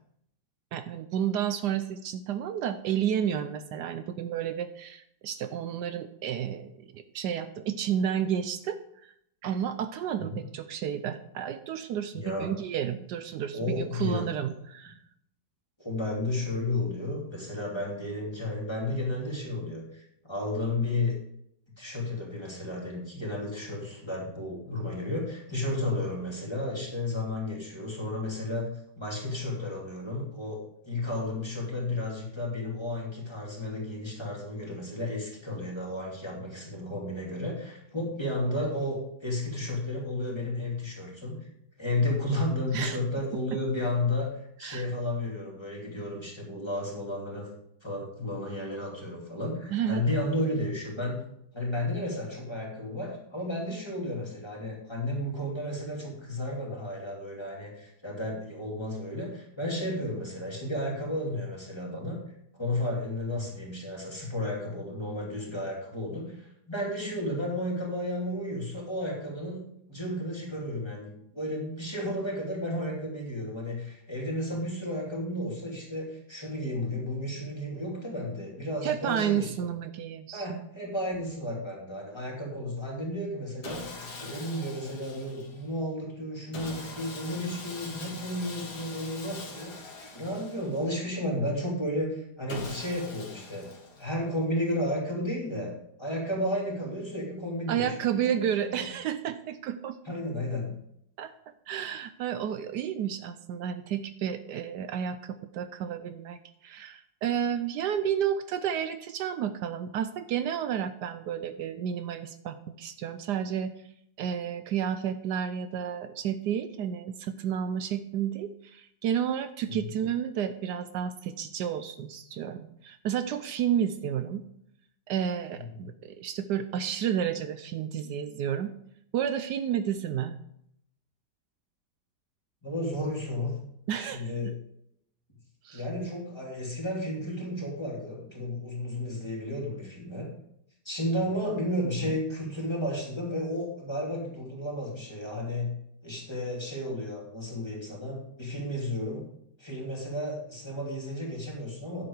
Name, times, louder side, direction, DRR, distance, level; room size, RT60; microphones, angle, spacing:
voice 1, 0.7-9.1 9.4-14.9 42.7-43.0 44.6-44.9 49.7-50.0 78.8-80.4 97.7-100.0 101.2-101.3 101.7-106.4 106.6-113.7 114.2-124.4 125.1-128.7 129.1-130.4 133.9-134.3 135.6-135.8, right 9 dB, 75° right, 10 dB, 1.2 m, -31 dB
voice 2, 12.1-12.5 13.5-14.3 15.8-21.1 21.8-28.7 29.0-30.6 30.8-41.3 41.8-44.3 44.6-47.5 47.8-51.2 51.5-62.2 62.6-79.7 80.3-83.8 84.2-93.7 94.0-95.7 96.0-98.5 98.8-98.9 100.0-100.7 119.7-119.8 132.6-133.6 134.0-134.5 135.7-140.3 140.8-145.7 146.0-149.2 149.6-152.0, left 1 dB, 15° left, -3 dB, 2.9 m, -33 dB
Sawing, 83.6-85.7 86.5-91.1 92.5-94.3, left 3 dB, 65° left, 2.4 m, -43 dB
10.0 x 7.6 x 4.8 m, 0.73 s
omnidirectional pair, 1.9 m